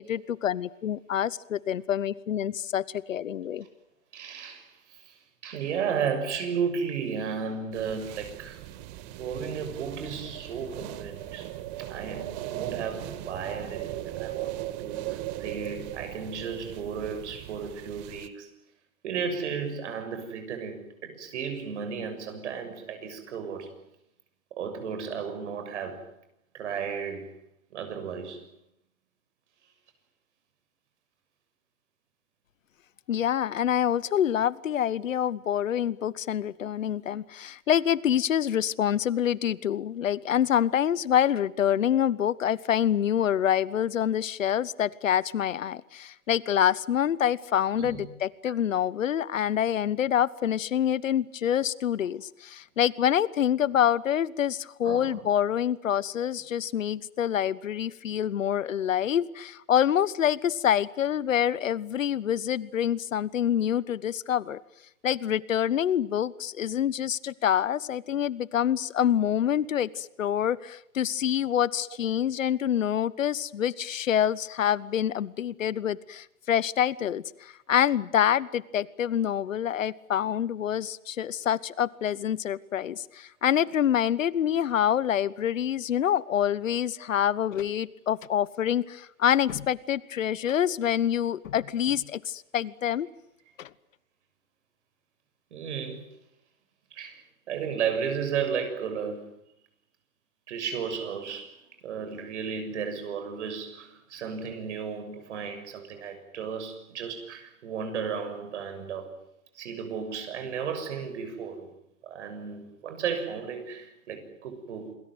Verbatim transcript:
Related to connecting us with information in such a caring way. Yeah, absolutely. And uh, like borrowing a book is so convenient. I don't have to buy anything that I want to read. I can just borrow it for a few weeks, finish it, and then return it. It saves money, and sometimes I discover authors I would not have tried otherwise. Yeah, and I also love the idea of borrowing books and returning them. Like it teaches responsibility too. Like and sometimes while returning a book, I find new arrivals on the shelves that catch my eye. Like last month I found a detective novel and I ended up finishing it in just two days. Like when I think about it, this whole borrowing process just makes the library feel more alive, almost like a cycle where every visit brings something new to discover. Like returning books isn't just a task, I think it becomes a moment to explore, to see what's changed, and to notice which shelves have been updated with fresh titles. And that detective novel I found was ju- such a pleasant surprise. And it reminded me how libraries, you know, always have a way of offering unexpected treasures when you at least expect them. Hmm. I think libraries are like uh, Trish's house. Uh, really, there is always something new to find, something I just just wander around and uh, see the books I never seen before. And once I found a like cookbook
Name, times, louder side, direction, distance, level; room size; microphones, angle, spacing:
voice 1, 0.0-3.7 33.1-64.6 65.0-93.1 93.6-93.7, left 10 dB, 65° left, 1.3 m, -26 dB
voice 2, 4.1-8.6 9.2-11.5 11.9-18.5 19.0-23.8 24.5-26.1 26.5-27.3 27.7-28.5 47.8-48.0 48.5-48.6 54.8-55.2 87.0-87.1 95.5-96.0 96.9-99.3 100.5-109.2 109.5-111.7 112.0-114.9, right 6 dB, 55° right, 6.9 m, -34 dB
sound 1, 7.7-18.3, right 14 dB, 30° right, 1.6 m, -38 dB
28.0 x 20.5 x 9.4 m
hypercardioid pair, 130°, 43 cm